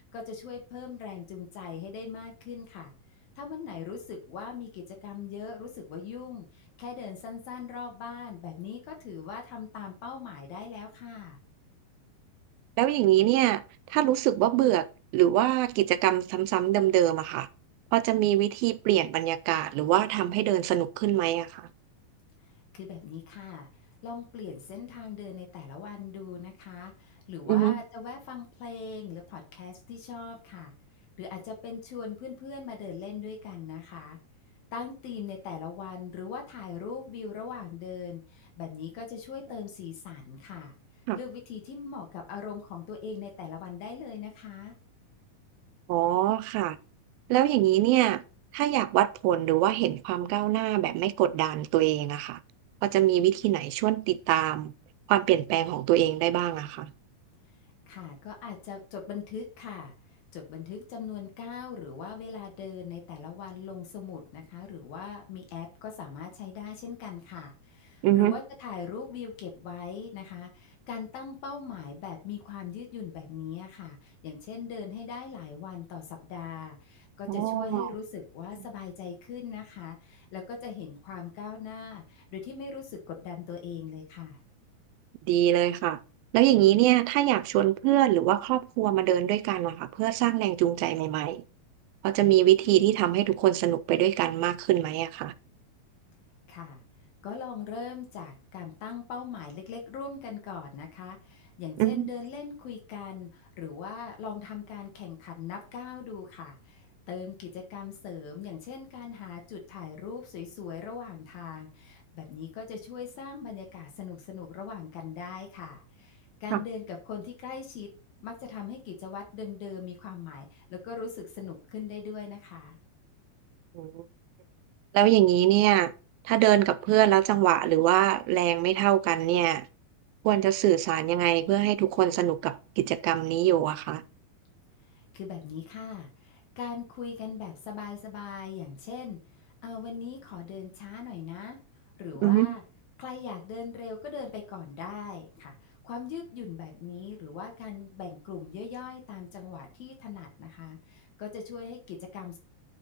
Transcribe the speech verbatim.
ก็จะช่วยเพิ่มแรงจูงใจให้ได้มากขึ้นค่ะถ้าวันไหนรู้สึกว่ามีกิจกรรมเยอะรู้สึกว่ายุ่งแค่เดินสั้นๆรอบบ้านแบบนี้ก็ถือว่าทำตามเป้าหมายได้แล้วค่ะแล้วอย่างนี้เนี่ยถ้ารู้สึกว่าเบื่อหรือว่ากิจกรรมซ้ำๆเดิมๆอะค่ะพอจะมีวิธีเปลี่ยนบรรยากาศหรือว่าทำให้เดินสนุกขึ้นไหมอะคะคือแบบนี้ค่ะลองเปลี่ยนเส้นทางเดินในแต่ละวันดูนะคะหรือว่าอือฮึจะแวะฟังเพลงหรือพอดแคสต์ที่ชอบค่ะหรืออาจจะเป็นชวนเพื่อนๆมาเดินเล่นด้วยกันนะคะตั้งธีมในแต่ละวันหรือว่าถ่ายรูปวิวระหว่างเดินแบบนี้ก็จะช่วยเติมสีสันค่ะเลือกค่ะวิธีที่เหมาะกับอารมณ์ของตัวเองในแต่ละวันได้เลยนะคะ อ๋อค่ะแล้วอย่างนี้เนี่ยถ้าอยากวัดผลหรือว่าเห็นความก้าวหน้าแบบไม่กดดันตัวเองอะค่ะพอจะมีวิธีไหนช่วยติดตามความเปลี่ยนแปลงของตัวเองได้บ้างอะคะค่ะก็อาจจะจดบันทึกค่ะจดบันทึกจำนวนก้าวหรือว่าเวลาเดินในแต่ละวันลงสมุดนะคะหรือว่ามีแอปก็สามารถใช้ได้เช่นกันค่ะอือฮึหรือว่าจะถ่ายรูปวิวเก็บไว้นะคะการตั้งเป้าหมายแบบมีความยืดหยุ่นแบบนี้ค่ะอย่างเช่นเดินให้ได้หลายวันต่อสัปดาห์ก็อ๋จะช่วยให้อรู้สึกว่าสบายใจขึ้นนะคะแล้วก็จะเห็นความก้าวหน้าโดยที่ไม่รู้สึกกดดันตัวเองเลยค่ะ ดีเลยค่ะแล้วอย่างนี้เนี่ยถ้าอยากชวนเพื่อนหรือว่าครอบครัวมาเดินด้วยกันน่ะค่ะเพื่อสร้างแรงจูงใจใหม่ๆพอจะมีวิธีที่ทำให้ทุกคนสนุกไปด้วยกันมากขึ้นไหมอะคะค่ะก็ลองเริ่มจากการตั้งเป้าหมายเล็กๆร่วมกันก่อนนะคะอย่างอือฮึเช่นเดินเล่นคุยกันหรือว่าลองทำการแข่งขันนับก้าวดูค่ะเติมกิจกรรมเสริมอย่างเช่นการหาจุดถ่ายรูปสวยๆระหว่างทางแบบนี้ก็จะช่วยสร้างบรรยากาศสนุกๆระหว่างกันได้ค่ะการเดินค่ะ กับคนที่ใกล้ชิดมักจะทำให้กิจวัตรเดิมๆมีความหมายแล้วก็รู้สึกสนุกขึ้นได้ด้วยนะคะ อืมแล้วอย่างนี้เนี่ยถ้าเดินกับเพื่อนแล้วจังหวะหรือว่าแรงไม่เท่ากันเนี่ยควรจะสื่อสารยังไงเพื่อให้ทุกคนสนุกกับกิจกรรมนี้อยู่อะคะคือแบบนี้ค่ะ การคุยกันแบบสบายๆ อย่างเช่นเออวันนี้ขอเดินช้าหน่อยนะ หรือว่าอือฮึใครอยากเดินเร็วก็เดินไปก่อนได้ค่ะ ความยืดหยุ่นแบบนี้หรือว่าการแบ่งกลุ่มย่อยๆ ตามจังหวะที่ถนัดนะคะ ก็จะช่วยให้กิจกรรม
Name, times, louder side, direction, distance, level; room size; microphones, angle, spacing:
voice 1, 0.0-2.9 3.4-11.4 22.7-23.7 24.0-30.7 31.2-34.2 34.7-40.7 41.1-44.8 57.9-59.9 60.3-84.4 96.5-96.8 97.2-117.9 118.2-122.8 135.1-139.2 139.6-141.6 142.0-142.6 143.0-152.4, left 7 dB, 80° left, 3.5 m, -40 dB
voice 2, 12.8-13.6 13.9-14.9 15.1-17.5 17.9-21.7 27.5-27.8 41.1-41.2 45.9-46.8 47.3-48.2 48.5-52.4 52.8-54.7 55.1-56.9 68.0-68.4 77.3-77.9 85.2-86.0 86.3-91.4 92.0-95.3 101.8-102.1 116.5-116.6 123.8-124.0 124.9-125.9 126.3-129.7 130.2-134.0 142.2-142.6, right 14 dB, 85° right, 2.4 m, -24 dB
9.0 x 5.3 x 4.3 m
omnidirectional pair, 4.1 m